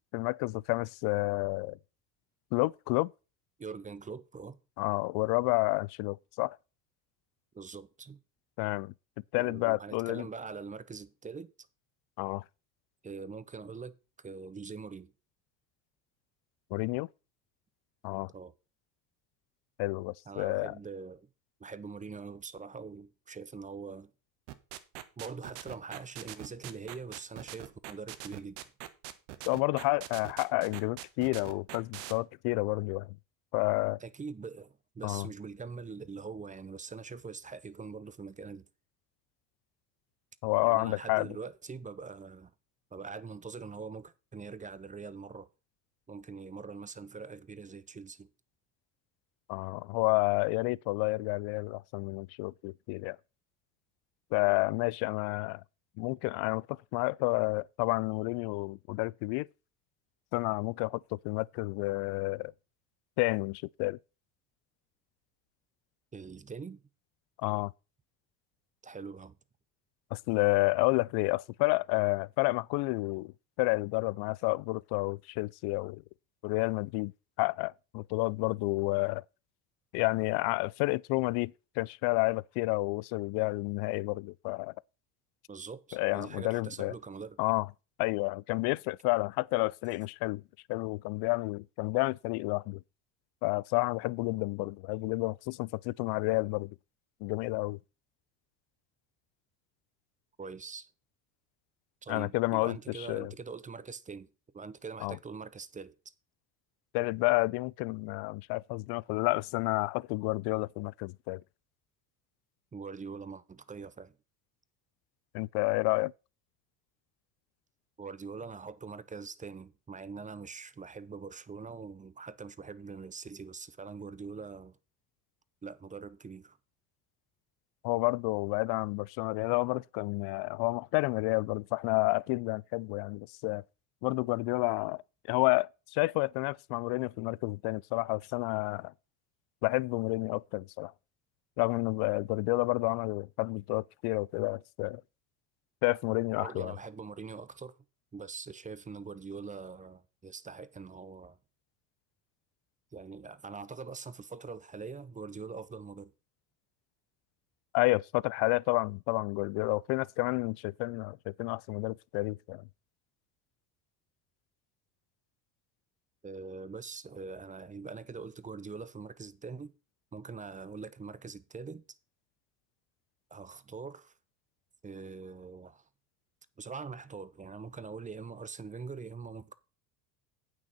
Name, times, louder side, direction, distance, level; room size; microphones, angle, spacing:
voice 1, 0.1-1.8 2.5-3.1 4.8-6.6 8.6-8.9 9.3-10.3 12.2-12.4 16.7-17.1 18.0-18.3 19.8-20.7 29.5-33.2 33.5-34.0 35.0-35.3 40.4-41.3 49.5-53.2 54.3-55.6 56.0-59.5 60.3-62.5 63.2-64.0 67.4-67.7 70.1-73.3 73.6-76.0 76.4-77.1 77.4-79.2 79.9-84.7 85.9-86.9 87.4-87.7 88.0-90.4 90.7-92.8 93.4-96.8 97.2-97.8 102.1-103.3 105.0-105.2 106.9-111.4 115.3-116.1 127.8-133.6 134.0-135.0 135.3-138.9 139.6-140.9 141.6-145.0 145.8-146.7 157.7-162.6, left 24 dB, 55° left, 0.5 m, -30 dB
voice 2, 3.6-4.6 7.5-8.2 9.4-11.5 13.0-15.1 18.3-18.5 20.3-21.3 21.6-24.1 25.2-28.6 34.0-38.7 40.6-42.5 42.9-45.5 46.1-48.3 66.1-66.8 68.8-69.3 85.5-87.4 100.4-100.9 102.0-106.0 112.7-114.2 118.0-124.8 125.6-126.6 146.4-147.8 148.1-151.4 152.9-156.1 166.2-169.8 170.1-171.8 173.3-174.1 174.8-175.8 176.6-179.5, right 5 dB, 15° right, 0.6 m, -43 dB
sound 1, 24.5-32.1, right 14 dB, 70° right, 1.3 m, -43 dB
8.7 x 6.2 x 5.9 m
hypercardioid pair, 75°, 48 cm